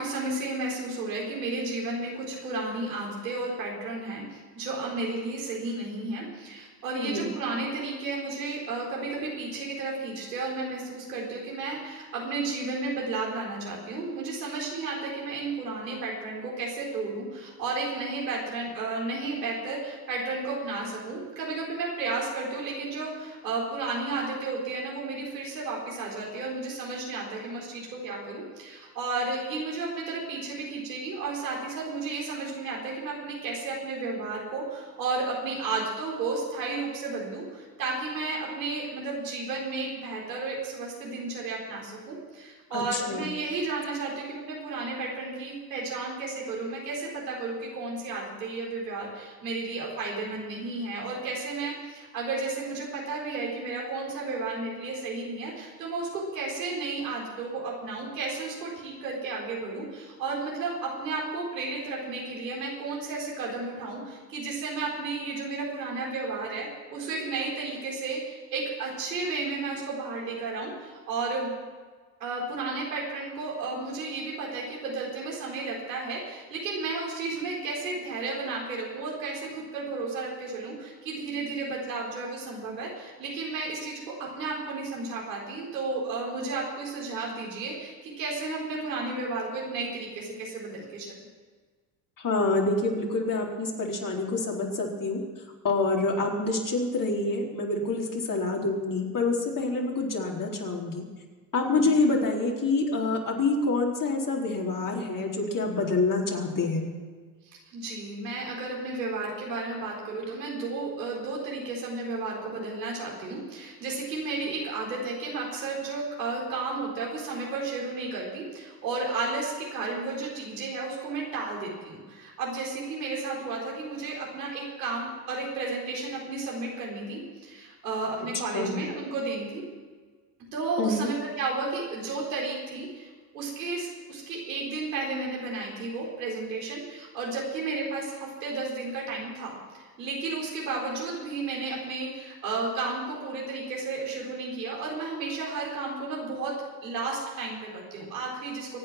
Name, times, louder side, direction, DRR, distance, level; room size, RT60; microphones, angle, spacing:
voice 1, 0.0-71.5 72.2-91.1 101.7-102.0 107.4-129.6 130.4-133.1 133.3-146.5 146.8-148.8, right 3 dB, 90° right, -3 dB, 4.4 m, -33 dB
voice 2, 7.0-7.3 42.7-43.3 92.2-95.2 95.6-101.1 101.5-106.9 128.5-128.8 130.8-131.1, left 3 dB, 40° left, -1 dB, 4.4 m, -27 dB
24.5 x 9.2 x 6.2 m, 1.5 s
hypercardioid pair, 60°, 48 cm